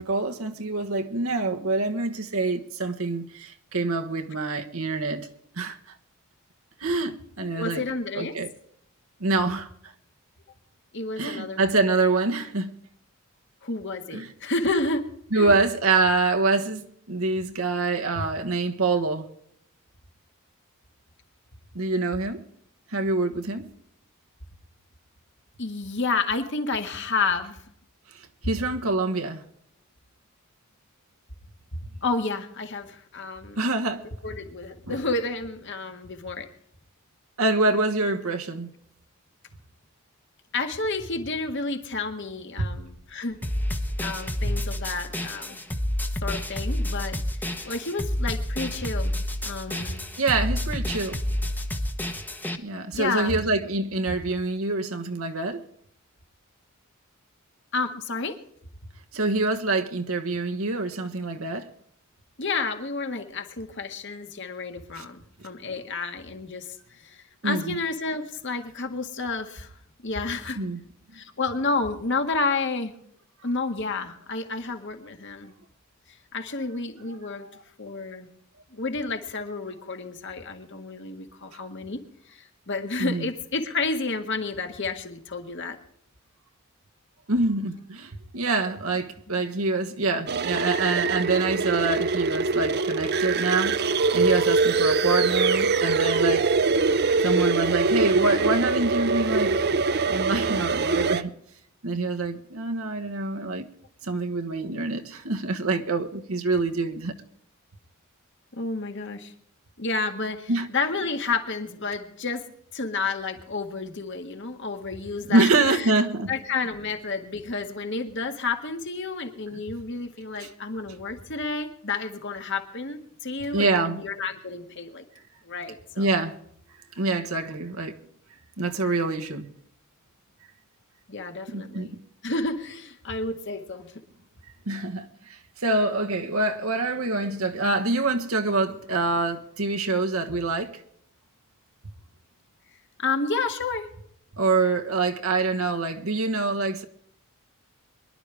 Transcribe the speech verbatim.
Carlos and he was like, no, but I'm going to say something came up with my internet. And I was Was it like, Andres? okay. No, It was another that's one. another one. Who was it? Who was uh was this, this guy uh named Polo? Do you know him? Have you worked with him? Yeah, I think I have. He's from Colombia. Oh yeah, I have um recorded with with him um before. And what was your impression? Actually, he didn't really tell me um, um, things of that um, sort of thing, but well, he was like pretty chill. Um, Yeah, he's pretty chill. Yeah. So so he yeah. was like in- interviewing you or something like that. Um, sorry. So he was like interviewing you or something like that. Yeah, we were like asking questions generated from from A I and just asking Mm. ourselves like a couple stuff. Yeah. Mm. Well, no, now that I no, yeah, I I have worked with him. Actually, we we worked for we did like several recordings. I I don't really recall how many, but Mm. it's it's crazy and funny that he actually told you that. Yeah, like like he was, yeah, yeah, and, and, and then I saw that he was like connected now, and he was asking for a partner, and then like someone was like, hey, why, why haven't you been like online or whatever? And then he was like, oh no, I don't know, like something with my internet. And I was like, oh, he's really doing that. Oh my gosh. Yeah, but that really happens, but just to not like overdo it, you know, overuse that that kind of method because when it does happen to you and, and you really feel like I'm gonna work today, that is gonna happen to you and Yeah, then you're not getting paid like right. So yeah, yeah, exactly. Like that's a real issue. yeah, definitely. I would say so. So, okay, what what are we going to talk? Uh, do you want to talk about uh, T V shows that we like, Um, yeah, sure. or like I don't know, like do you know like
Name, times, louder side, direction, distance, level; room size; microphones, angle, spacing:
voice 1, 0.0-5.3 5.5-5.8 6.8-7.8 8.2-8.5 9.2-9.7 11.2-12.7 14.1-14.3 15.3-16.8 17.1-19.3 21.7-22.4 22.9-23.7 28.1-29.4 33.6-34.0 34.9-35.0 37.4-38.7 42.6-42.7 50.2-51.2 52.6-55.6 59.1-61.7 65.0-65.1 67.4-67.8 70.6-70.8 83.0-83.3 87.3-93.8 94.1-96.4 97.2-99.7 100.1-101.3 101.8-103.7 104.0-107.1 110.5-110.7 115.3-116.3 120.4-120.5 123.5-124.0 126.0-126.4 127.0-127.9 128.6-129.5 131.5-132.0 134.7-140.8 144.4-146.8, right 3 dB, 80° right, 1.3 m, -25 dB
voice 2, 7.6-8.3 10.9-11.9 13.6-15.1 15.3-15.5 25.6-27.6 32.0-33.7 34.2-36.5 40.5-43.4 44.0-45.6 46.2-47.2 47.6-49.1 49.4-50.0 52.9-53.4 57.7-58.4 62.4-69.7 70.0-70.6 71.1-72.9 73.4-75.5 76.3-77.5 77.8-78.3 78.7-85.8 108.5-109.3 109.8-112.5 112.7-115.9 116.3-125.0 125.4-126.1 131.1-131.9 132.2-133.9 143.0-143.9, left 3 dB, 55° left, 1.8 m, -30 dB
sound 1, 43.4-52.6, left 1 dB, 10° left, 1.0 m, -29 dB
sound 2, 90.3-101.2, right 4 dB, 50° right, 0.6 m, -23 dB
24.0 x 11.5 x 3.5 m
head